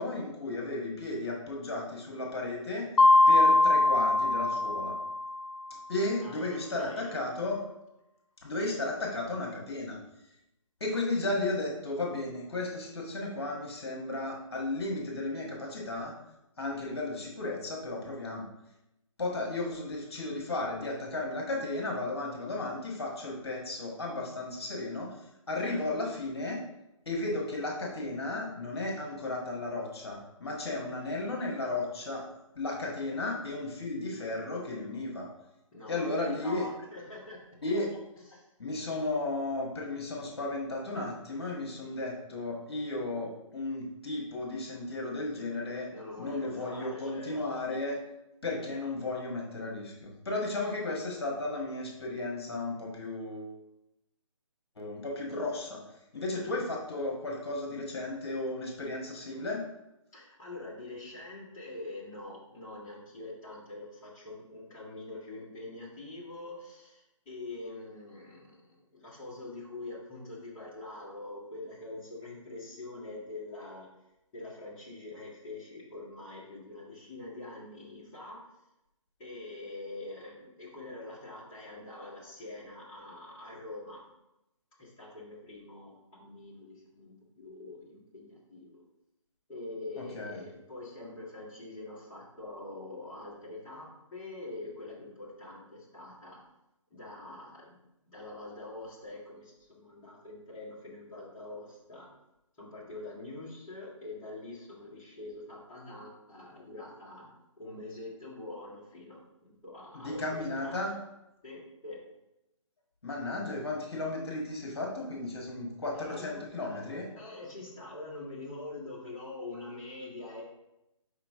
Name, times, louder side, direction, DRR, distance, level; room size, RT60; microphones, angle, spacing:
voice 1, 0.0-2.9 3.3-5.0 5.9-7.6 8.4-10.0 10.8-16.1 16.6-18.4 19.2-25.2 25.5-26.6 27.0-32.2 32.5-35.3 35.9-36.7 37.6-37.9 38.6-45.9 46.2-48.0 48.4-53.5 54.7-55.8 56.1-59.6 90.0-90.4 110.0-110.9 113.0-117.1, left 2 dB, 50° left, -1 dB, 1.6 m, -34 dB
Mallet percussion, 3.0-5.6, left 2 dB, 80° left, 0.4 m, -22 dB
voice 2, 6.2-7.1 25.6-26.0 35.7-36.6 36.9-37.4 38.3-38.5 45.9-47.4 56.3-56.5 60.1-73.9 74.3-78.4 79.2-84.0 84.8-88.8 89.5-96.4 96.9-97.8 98.0-102.1 102.6-107.3 107.6-110.2 110.6-110.8 111.4-112.0 115.9-116.5 117.2-120.4, left 2 dB, 15° left, -8 dB, 1.6 m, -44 dB
5.8 x 5.1 x 3.6 m, 0.89 s
figure-of-eight pair, 145°, 17 cm